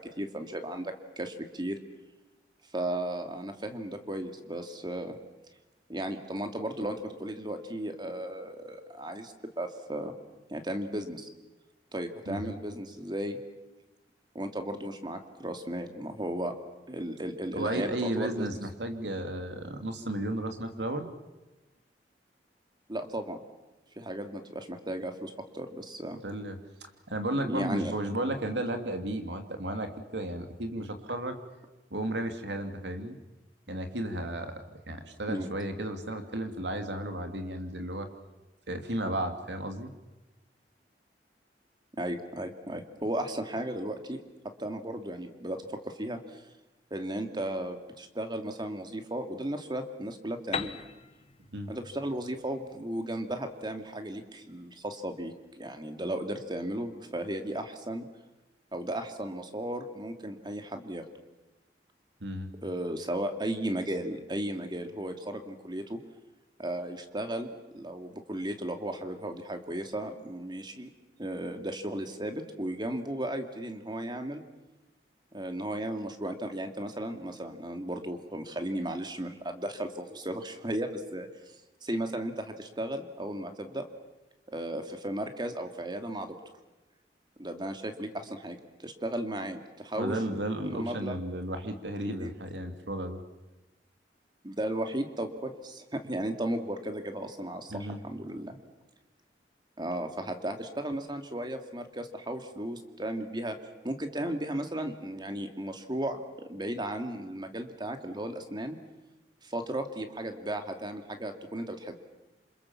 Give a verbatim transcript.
كتير فمش هيبقى عندك كشف كتير. فانا فاهم ده كويس، بس آه، يعني طب ما انت برضو لو انت كنت بتقولي دلوقتي آه، عايز تبقى في يعني تعمل بيزنس، طيب هتعمل بيزنس ازاي وانت برضو مش معاك راس مال؟ ما هو ال ال ال هو اي العيادة اي تعتبر بيزنس بيزنس. محتاج آه، نص مليون راس مال في الاول. لا طبعا، في حاجات ما تبقاش محتاجة فلوس اكتر، بس آه، ده اللي انا بقول لك برضه، مش يعني مش بقول لك ان ده اللي هبدا بيه. ما هو انت، ما انا اكيد كده يعني، اكيد مش هتخرج واقوم رامي الشهاده، انت فاهمني؟ يعني اكيد ه يعني اشتغل مم. شويه كده، بس انا بتكلم في اللي عايز اعمله بعدين، يعني زي اللي هو في- فيما بعد، فاهم قصدي؟ ايوه ايوه ايوه، هو احسن حاجة دلوقتي حتى انا برضو يعني بدأت افكر فيها، ان انت بتشتغل مثلا وظيفة، وده الناس كلها الناس كلها بتعمله. انت مم. بتشتغل وظيفة وب- وجنبها بتعمل حاجة ليك الخاصة بيك، يعني ده لو قدرت تعمله فهي دي احسن، او ده احسن مسار ممكن اي حد ياخده. مم. أه، سواء اي مجال اي مجال هو يتخرج من كليته، أه، يشتغل لو بكليته لو هو حاببها، ودي حاجة كويسة ماشي. أه، ده الشغل الثابت، وجنبه بقى يبتدي ان هو يعمل أه، ان هو يعمل مشروع. انت يعني انت مثلا مثلا انا برضو خليني معلش م- اتدخل في خصوصياتك شوية، بس سي مثلا انت هتشتغل اول ما هتبدأ أه، في في مركز او في عيادة مع دكتور. ده ده انا شايف ليك احسن حاجة تشتغل معاه ما ده ال- تحوش ده منه الاوبشن مبلغ ال- الوحيد تقريبا، كبير. يعني في الوضع ده. ده الوحيد، طب كويس. يعني انت مجبر كده كده اصلا على الصح، الحمد مم. لله. اه، فحتى هتشتغل مثلا شوية في مركز تحوش فلوس تعمل بيها، ممكن تعمل بيها مثلا يعني مشروع بعيد عن المجال بتاعك اللي هو الأسنان، فترة تجيب حاجة تبيعها، تعمل حاجة تكون انت بتحبها.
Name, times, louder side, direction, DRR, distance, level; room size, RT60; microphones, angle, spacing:
voice 1, 0.2-1.8 2.7-5.2 5.9-10.1 10.5-11.3 11.9-13.4 14.3-16.5 16.9-18.6 22.9-23.4 24.0-26.2 27.5-27.9 35.3-35.5 42.0-44.2 44.6-45.6 45.9-46.4 46.9-50.8 51.7-58.1 58.7-61.0 62.6-66.0 66.6-70.9 71.2-74.4 75.3-81.3 81.8-83.8 84.5-86.4 87.4-88.6 88.8-90.2 90.6-91.2 92.2-92.3 94.4-98.6 99.8-103.6 103.8-108.8 109.4-111.9, right 1 dB, 25° right, 6 dB, 2.4 m, -35 dB
voice 2, 17.5-21.1 26.2-26.6 27.1-31.4 31.9-33.2 33.7-34.5 34.9-38.1 38.7-39.9 51.5-51.7 62.2-62.5 90.0-93.2 97.7-98.0, right 1 dB, 80° right, 6 dB, 2.9 m, -33 dB
Piano, 50.5-54.2, left 5 dB, 35° left, 1.1 m, -40 dB
28.0 x 27.0 x 7.4 m, 1.0 s
head